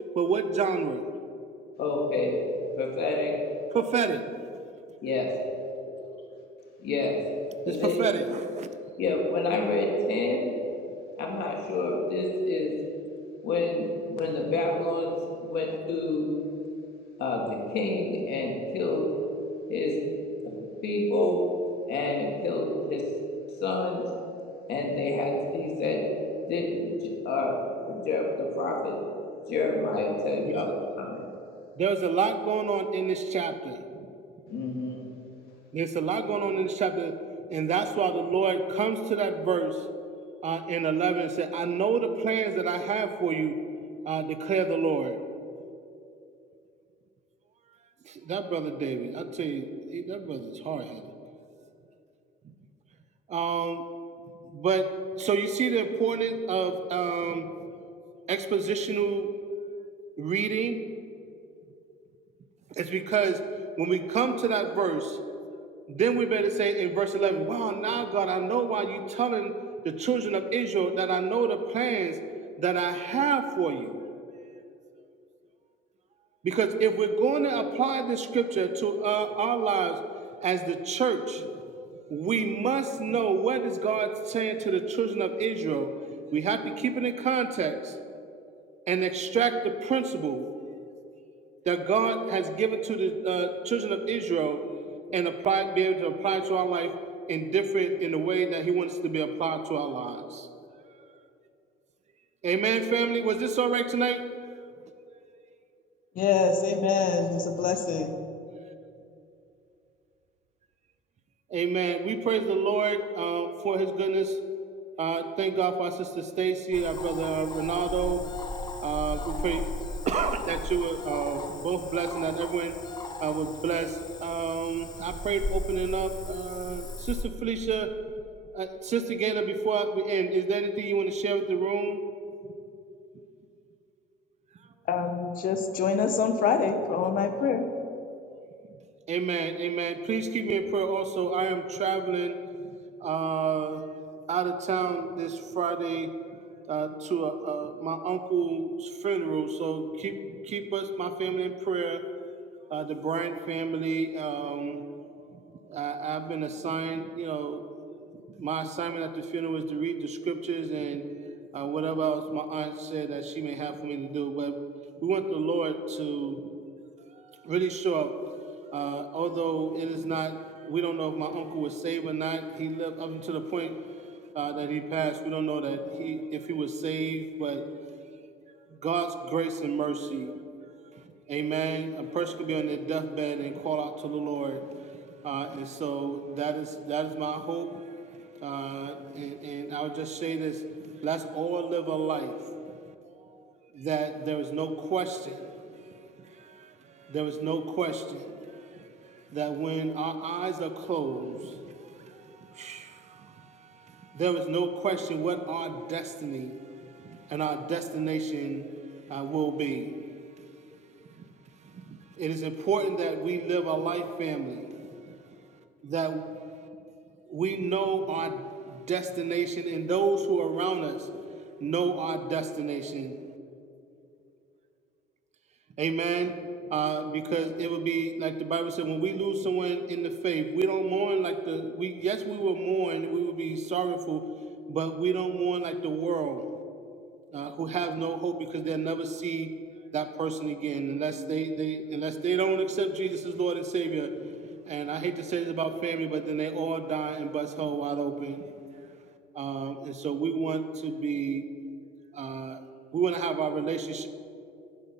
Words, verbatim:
But what genre? Okay, prophetic. Prophetic. Yes. Yes. It's prophetic. Yeah, when I read ten, I'm not sure if this is when when the Babylons went to uh, the king and killed his people and killed his sons, and they had, he said, did uh, the prophet Jeremiah tell you about coming? There's a lot going on in this chapter. Mm-hmm. There's a lot going on in this chapter, and that's why the Lord comes to that verse uh, in eleven and said, I know the plans that I have for you, uh, declare the Lord. That brother David, I tell you, that brother's hard-headed. Um, but, so you see the importance of um, expositional reading. It's because when we come to that verse, then we better say in verse eleven, wow, now God, I know why you're telling the children of Israel that I know the plans that I have for you. Because if we're going to apply this scripture to uh, our lives as the church, we must know what is God saying to the children of Israel. We have to keep it in context and extract the principle that God has given to the uh, children of Israel and apply, be able to apply to our life in different, in the way that he wants to be applied to our lives. Amen, family. Was this all right tonight? Yes, amen. It's a blessing. Amen. We praise the Lord uh, for his goodness. Uh, thank God for our sister Stacy, our brother Ronaldo. Uh, we pray that you were uh, both blessed and that everyone uh, was blessed. Um, I prayed opening up. Uh, Sister Felicia, uh, Sister Gayla, before we end, is there anything you want to share with the room? Um, just join us on Friday for all-night prayer. Amen, amen. Please keep me in prayer also. I am traveling uh, out of town this Friday uh, to uh, uh, my uncle's funeral. So keep keep us, my family, in prayer. Uh, the Bryant family. Um, I, I've been assigned, you know, my assignment at the funeral is to read the scriptures and uh, whatever else my aunt said that she may have for me to do. But we want the Lord to really show up. Uh, although it is not, we don't know if my uncle was saved or not. He lived up until the point uh, that he passed. We don't know that he, if he was saved, but God's grace and mercy. Amen. A person could be on their deathbed and call out to the Lord, uh, and so that is that is my hope. Uh, and, and I would just say this: let's all live a life that there is no question. There is no question that when our eyes are closed, there is no question what our destiny and our destination uh, will be. It is important that we live a life, family, that we know our destination and those who are around us know our destination. Amen. Uh, because it would be like the Bible said, when we lose someone in the faith, we don't mourn like the, we yes, we will mourn, we will be sorrowful, but we don't mourn like the world uh, who have no hope because they'll never see that person again unless they, they unless they don't accept Jesus as Lord and Savior. And I hate to say this about family, but then they all die and bust hole wide open. Um, and so we want to be, uh, we want to have our relationship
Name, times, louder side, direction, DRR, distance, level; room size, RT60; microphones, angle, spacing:
voice 1, 0.2-1.1 3.7-4.2 7.7-8.7 30.5-30.7 31.8-33.8 35.7-37.1 37.5-39.9 40.4-43.6 44.0-45.2 48.0-51.1 52.4-52.5 53.3-53.8 54.5-54.9 55.2-57.5 58.3-59.3 60.2-60.8 62.7-63.4 63.8-65.2 65.9-69.5 69.8-72.2 72.6-74.0 76.4-80.0 80.4-81.6 82.1-85.9 86.3-88.0 88.9-90.5 91.7-94.6 95.1-96.9 97.3-100.5 102.4-104.2 111.5-114.4 115.0-118.2 118.8-119.6 120.1-122.7 123.2-127.9 128.5-132.0 139.1-142.4 143.0-143.8 144.3-146.1 146.7-152.0 152.7-154.8 155.6-158.1 158.4-161.0 161.5-164.6 165.0-166.4 167.4-168.1 168.4-173.7 174.3-177.6 178.8-180.3 181.3-184.9 185.2-188.0 188.4-190.6 190.9-192.4 193.7-195.6 196.4-210.0 211.2-211.3 211.6-214.7 215.8-216.3 217.3-221.1 221.6-223.2 225.8-226.3 226.7-234.2 234.7-236.5 237.3-239.5 239.9-244.3 244.7-248.4 249.3-251.5 252.1-252.6 252.9-254.1, right 5 dB, 40° right, 10 dB, 0.7 m, -29 dB
voice 2, 1.8-2.4 2.8-3.3 5.0-5.3 6.8-7.2 7.7-8.0 9.0-10.5 11.2-12.7 13.4-16.3 17.2-19.1 19.7-20.0 20.5-21.4 21.9-23.0 23.6-24.0 24.7-26.0 26.5-27.6 27.9-29.0 29.5-31.2 34.5-35.1, left 2 dB, 70° left, 0 dB, 2.0 m, -28 dB
voice 3, 106.2-108.1 134.9-137.6, left 5 dB, 55° left, 8 dB, 0.8 m, -25 dB
Cricket / Frog, 116.7-127.2, left 2 dB, 25° left, 0.9 m, -36 dB
9.9 x 5.2 x 7.0 m, 2.6 s
cardioid pair, 110°, 17 cm